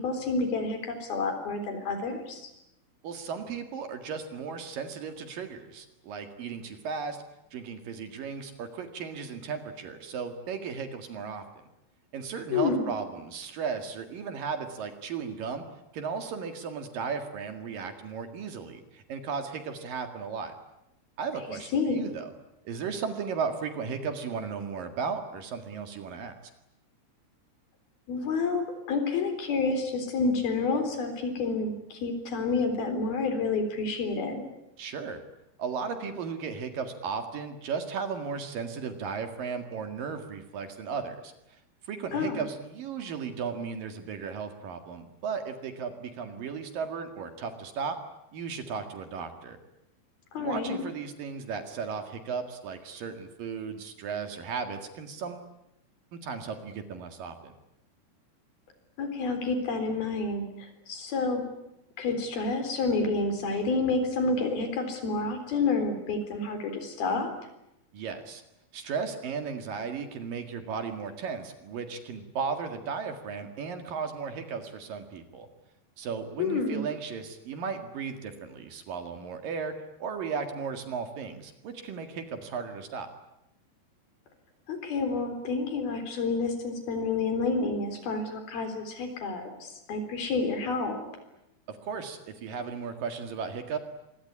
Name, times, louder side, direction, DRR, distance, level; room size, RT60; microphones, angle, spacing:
voice 1, 0.0-2.5 12.5-12.8 21.7-22.0 28.1-34.4 42.1-42.4 50.3-50.8 59.0-61.4 62.0-67.3 76.4-76.8 84.7-91.0, left 3 dB, 60° left, 8 dB, 5.5 m, -29 dB
voice 2, 3.0-7.2 7.5-11.4 12.1-15.6 15.9-20.5 21.2-22.3 22.6-26.3 34.8-35.2 35.6-48.0 48.3-49.6 50.3-55.5 56.1-57.5 67.9-68.4 68.7-75.5 76.0-79.7 80.0-83.1 91.7-93.8, right 5 dB, 60° right, 7 dB, 3.4 m, -35 dB
26.0 x 22.5 x 9.9 m, 0.85 s
omnidirectional pair, 4.9 m